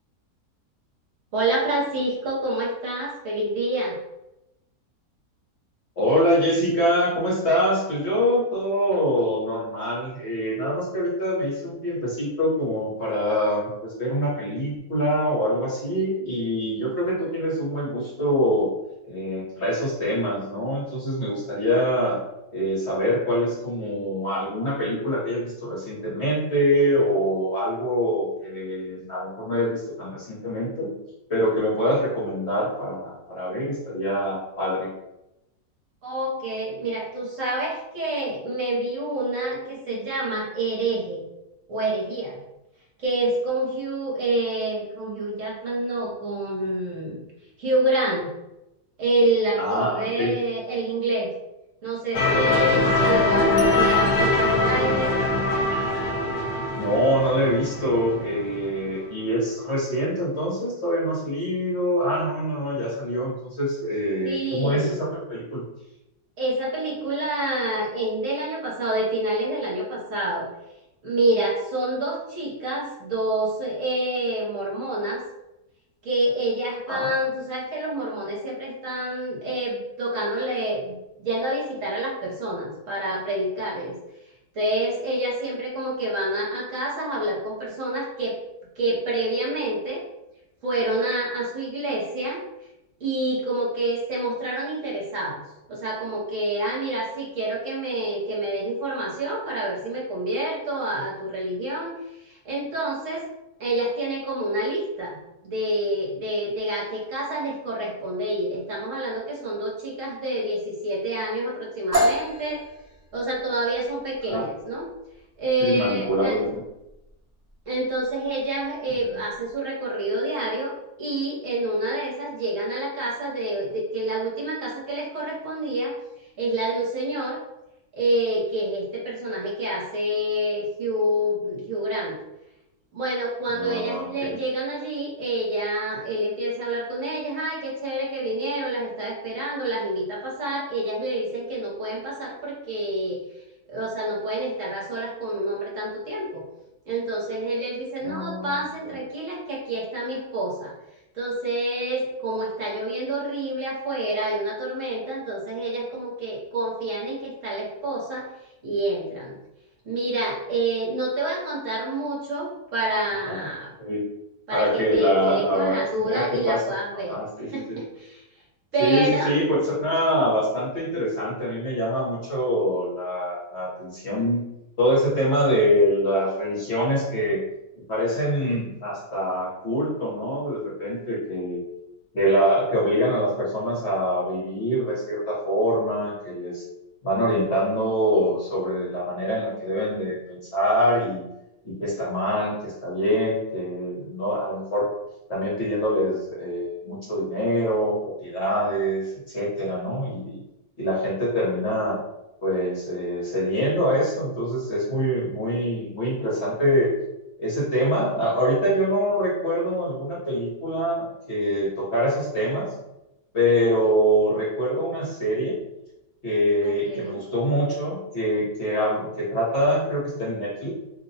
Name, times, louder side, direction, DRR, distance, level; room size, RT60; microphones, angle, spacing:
voice 1, 1.3-4.0 36.0-41.2 41.7-42.4 43.0-47.2 47.6-48.3 49.0-51.3 51.8-55.2 64.2-65.0 66.4-70.5 71.0-75.2 76.0-84.0 84.5-88.4 88.8-90.0 90.6-92.4 93.0-95.4 95.7-103.3 103.6-105.2 105.4-112.6 113.1-114.9 115.4-116.5 117.7-120.7 121.0-126.0 126.4-127.4 127.9-132.2 132.9-143.2 143.7-146.4 146.9-150.7 151.1-158.3 158.6-159.4 159.8-163.7 164.5-167.2 167.5-168.2 168.7-169.3 216.6-217.2, right 1 dB, 60° right, -3 dB, 1.1 m, -27 dB
voice 2, 6.0-18.7 19.1-22.2 22.5-30.9 31.3-34.9 49.6-50.3 56.7-65.6 76.9-77.1 114.3-114.5 115.6-116.6 118.9-119.0 133.5-134.3 148.0-148.6 163.3-163.4 163.8-164.0 164.5-166.6 166.9-167.8 168.8-174.4 174.8-177.4 177.9-181.6 182.1-186.6 187.0-191.2 191.6-194.9 195.3-199.1 199.3-200.4 200.8-202.0 202.4-206.9 207.4-212.7 213.3-215.6 216.2-220.7, equal, 50° left, -6 dB, 1.1 m, -24 dB
sound 1, 52.1-58.9, left 2 dB, 75° left, 1.1 m, -22 dB
sound 2, 111.9-119.5, right 1 dB, 15° right, 0.6 m, -30 dB
2.7 x 2.1 x 4.0 m, 0.91 s
omnidirectional pair, 1.7 m